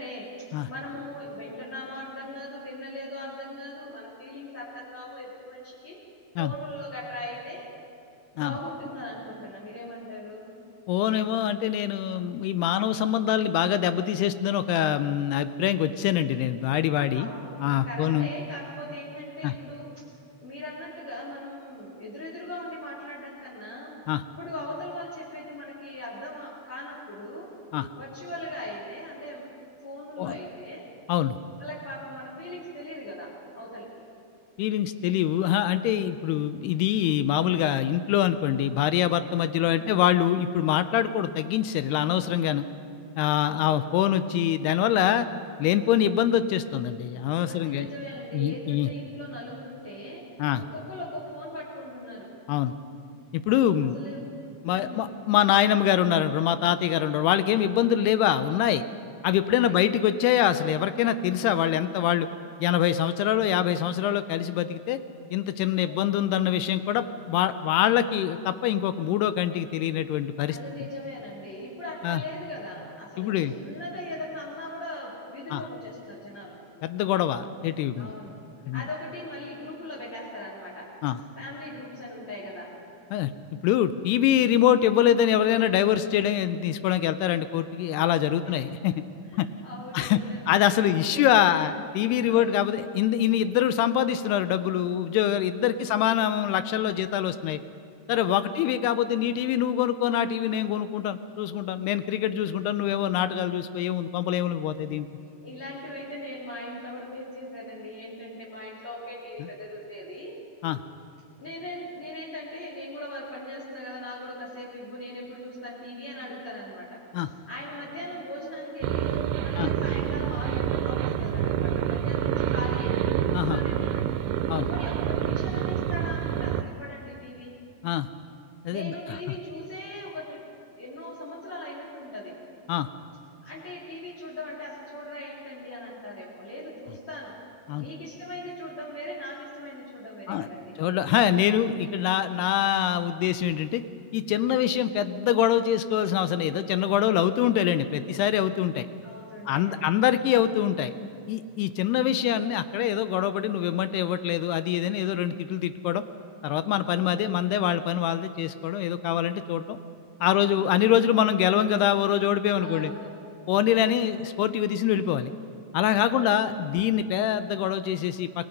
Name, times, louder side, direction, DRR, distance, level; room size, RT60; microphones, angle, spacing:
voice 1, 0.0-6.0 6.4-7.7 8.3-10.5 17.1-19.9 20.4-24.0 24.4-27.5 27.9-29.5 29.8-30.9 31.6-33.9 43.4-43.8 47.5-50.2 50.6-52.3 53.9-54.2 54.7-55.2 59.5-59.8 65.7-66.1 70.5-76.6 77.9-78.4 78.7-80.9 81.4-82.7 88.4-88.6 89.3-91.7 92.3-92.6 95.7-96.3 98.3-98.6 105.4-110.4 111.4-117.0 117.5-123.0 123.3-124.1 124.7-127.5 128.7-130.4 130.8-132.4 133.4-137.4 137.7-140.8 144.4-144.7 149.0-150.0 162.6-163.1 163.8-164.1 166.0-166.4, left 1 dB, 40° left, -5 dB, 4.5 m, -39 dB
voice 2, 10.9-17.3 17.6-18.3 19.4-19.5 24.1-24.2 27.7-27.9 30.2-30.4 31.1-31.4 34.6-42.6 43.2-45.3 45.6-47.9 48.3-48.9 50.4-50.6 52.5-52.7 53.3-54.0 54.6-58.8 59.2-62.3 62.6-65.0 65.3-70.6 72.0-72.2 73.2-73.5 75.5-75.6 76.8-78.1 78.7-78.8 81.0-81.2 83.1-83.3 83.6-88.9 89.4-89.5 89.9-90.2 90.5-97.6 98.1-105.1 110.6-110.8 117.1-117.3 119.6-119.7 123.3-123.6 124.5-124.7 127.8-128.1 128.7-128.9 132.7-132.9 137.7-137.8 140.3-140.5 140.8-143.8 144.1-148.9 149.5-150.9 151.3-156.0 156.4-159.8 160.2-162.9 163.5-165.3 165.7-168.5, left 11 dB, 80° left, 12 dB, 2.6 m, -24 dB
sound 1, 118.8-126.6, right 10 dB, 80° right, 2.6 m, -27 dB
26.5 x 20.5 x 5.3 m, 2.5 s
omnidirectional pair, 4.8 m